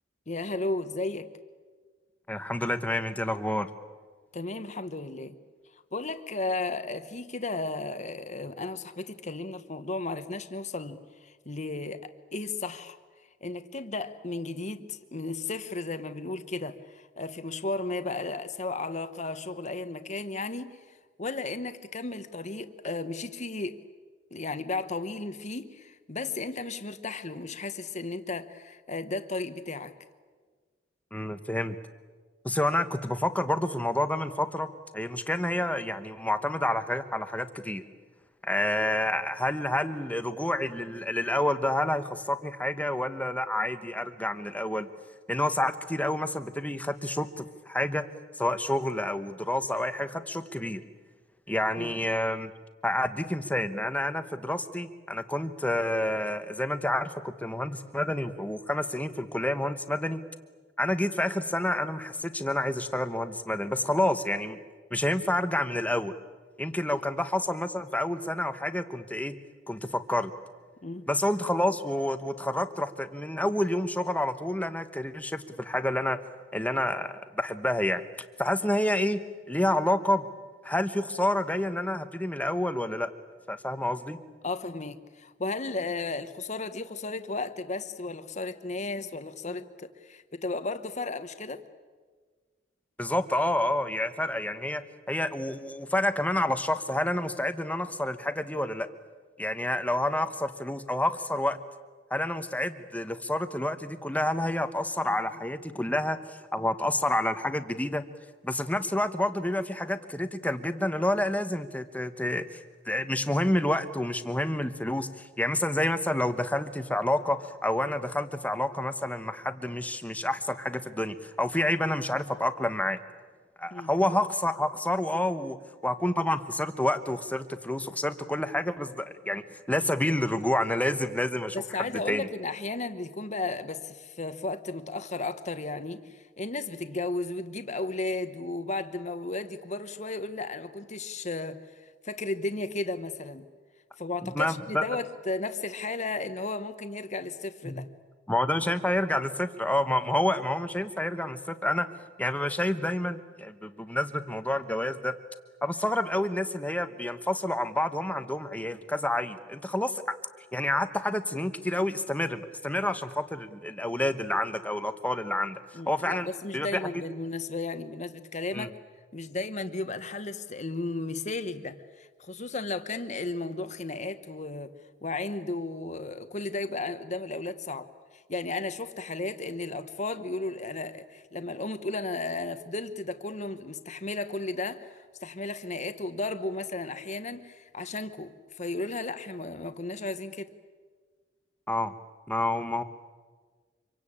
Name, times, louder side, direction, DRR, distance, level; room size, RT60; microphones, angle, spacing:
voice 1, 0.3-1.3 4.3-5.4 5.9-13.0 13.4-20.8 21.2-23.8 24.3-29.9 51.8-51.9 70.8-71.1 84.4-91.6 105.7-105.9 123.7-123.9 131.5-141.6 142.0-143.4 144.0-147.9 165.7-168.7 169.1-174.7 175.0-177.9 178.3-190.5, left 3 dB, 40° left, 10 dB, 1.1 m, -34 dB
voice 2, 2.3-3.7 31.1-31.8 32.4-37.8 38.4-44.9 45.3-48.0 48.4-50.8 51.5-52.5 52.8-60.2 60.8-64.6 64.9-66.1 66.6-69.3 69.7-70.3 71.1-76.2 76.5-78.0 78.4-79.2 79.5-80.3 80.6-83.1 83.5-84.2 93.0-94.8 95.1-98.9 99.4-101.6 102.1-108.0 108.4-123.0 123.6-125.6 125.8-131.6 132.1-132.3 144.2-144.8 147.6-147.8 148.3-151.9 152.2-155.1 155.6-160.0 160.5-165.6 165.9-166.3 166.5-166.8 168.5-168.7 191.7-191.9 192.3-192.8, left 1 dB, 10° left, 10 dB, 1.1 m, -29 dB
26.0 x 24.0 x 8.7 m, 1.5 s
head